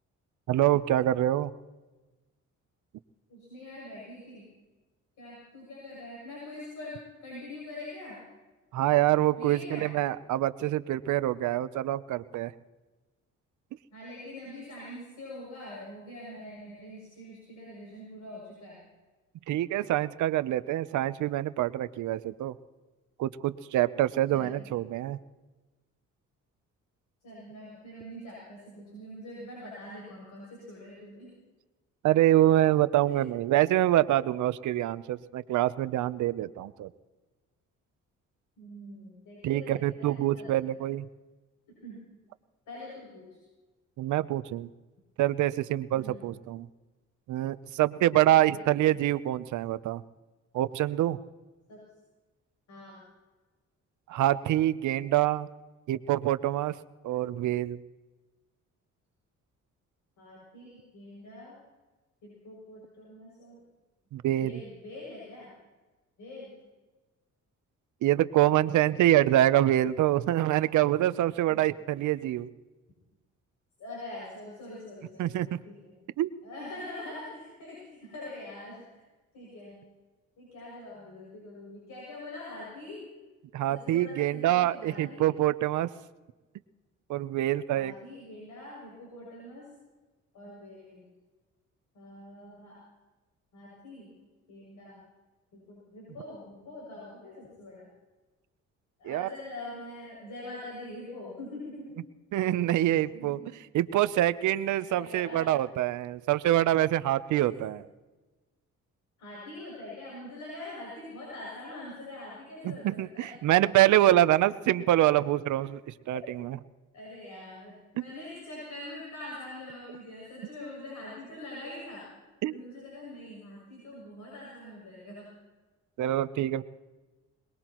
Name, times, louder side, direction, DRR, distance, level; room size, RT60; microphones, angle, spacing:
voice 1, 0.5-1.5 8.7-12.5 19.5-22.5 23.2-25.2 32.0-36.9 39.4-41.1 44.0-44.7 45.2-46.7 47.3-50.0 50.5-51.2 54.1-55.5 55.9-56.8 57.0-57.8 64.1-64.6 68.0-72.5 75.2-75.6 76.2-76.3 83.5-85.9 87.1-87.9 99.0-99.3 102.3-103.4 103.7-107.8 112.6-116.6 122.4-122.5 126.0-126.6, right 14 dB, 75° right, 15 dB, 0.7 m, -25 dB
voice 2, 3.3-4.5 5.2-8.2 9.3-9.9 13.9-18.8 24.3-24.7 27.2-31.3 33.1-33.2 34.8-34.9 38.6-40.8 41.7-42.0 42.7-43.4 45.9-46.2 48.5-49.0 51.7-51.9 52.7-53.0 60.2-61.6 62.2-63.6 64.4-65.5 66.2-66.5 71.5-71.6 73.8-76.0 76.4-79.0 79.3-79.8 80.4-83.1 83.7-85.3 87.7-89.7 90.3-91.1 91.9-92.8 93.5-94.1 94.5-95.0 95.5-97.9 99.0-101.9 103.1-103.5 104.9-105.6 107.4-107.6 109.2-113.3 116.1-116.2 116.9-122.1 122.5-125.3, left 1 dB, 75° left, -5 dB, 6.9 m, -44 dB
22.5 x 20.5 x 3.0 m, 1.2 s
cardioid pair, 90°, 30 cm